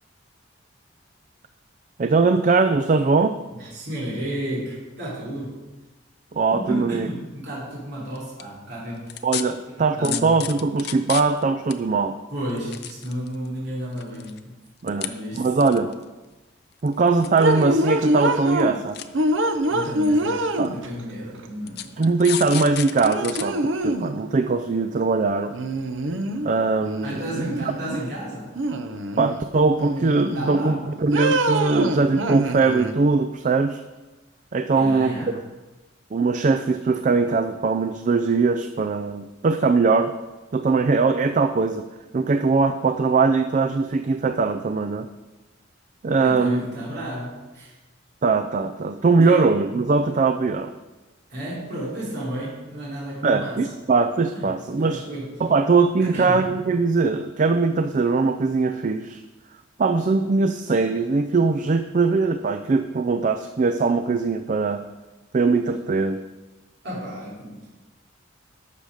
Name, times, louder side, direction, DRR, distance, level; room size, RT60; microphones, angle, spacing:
voice 1, 2.0-3.3 6.3-7.1 9.2-12.2 14.8-15.9 16.8-19.0 20.6-20.8 22.0-25.5 26.4-27.2 29.2-33.8 34.5-35.1 36.1-40.1 40.5-41.9 42.1-45.1 46.0-46.6 48.2-50.7 53.2-55.0 55.4-59.2 59.8-64.8 65.3-66.2, right 4 dB, 40° right, 9 dB, 0.4 m, -21 dB
voice 2, 3.6-5.6 6.5-9.2 9.7-10.2 12.3-14.6 15.0-15.5 19.7-21.9 27.0-28.5 30.3-30.9 34.7-35.4 46.2-47.7 49.2-49.4 51.3-53.7 54.3-55.3 56.0-56.4 66.8-67.7, equal, 55° right, -7 dB, 3.2 m, -32 dB
sound 1, 8.1-8.4 9.1-9.4 10.0-11.4 11.7-11.8 12.5-13.5 13.9-14.4 14.9-15.1 15.4-16.0 16.9-17.7 18.0-18.1 18.5-18.6 18.9-19.0 19.9-20.0 20.6-20.7 21.7-23.4 23.8-23.9, left 12 dB, 55° left, 0.6 m, -31 dB
sound 2, 17.4-18.8 19.1-21.0 22.5-22.6 23.0-24.2 25.5-26.5 26.8-28.1 28.5-29.4 29.8-30.7 31.1-32.9, right 1 dB, 70° right, 0.8 m, -25 dB
12.0 x 6.8 x 5.0 m, 1.1 s
head